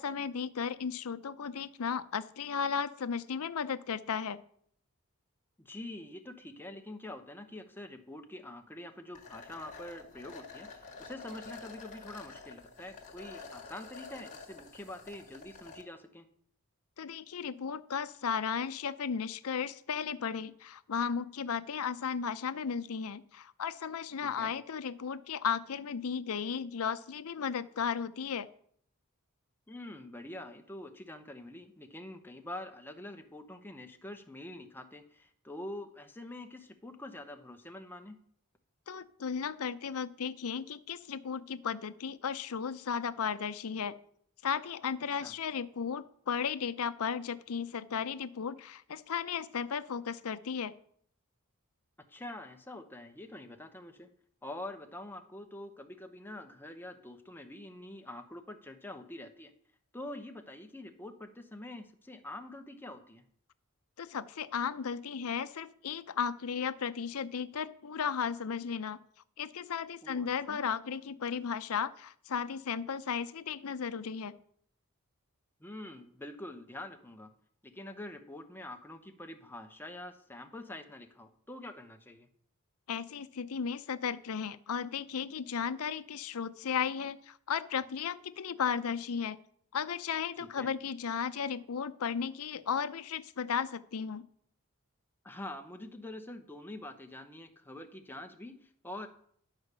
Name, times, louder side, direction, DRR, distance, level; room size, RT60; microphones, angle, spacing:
voice 1, 0.0-4.4 17.0-28.5 38.9-44.0 44.4-50.7 64.0-69.0 69.4-74.3 82.9-89.4 89.7-94.3, left 6 dB, 75° left, 13 dB, 0.6 m, -35 dB
voice 2, 5.6-16.2 24.2-24.5 29.7-38.2 45.2-45.3 52.1-54.1 54.4-59.5 59.9-63.2 70.0-70.6 75.6-77.3 77.6-82.3 90.4-90.7 95.2-99.1, left 1 dB, 10° left, 6 dB, 0.8 m, -45 dB
sound 1, 9.1-15.8, left 4 dB, 35° left, 1.7 m, -48 dB
11.5 x 4.8 x 6.7 m, 0.63 s
head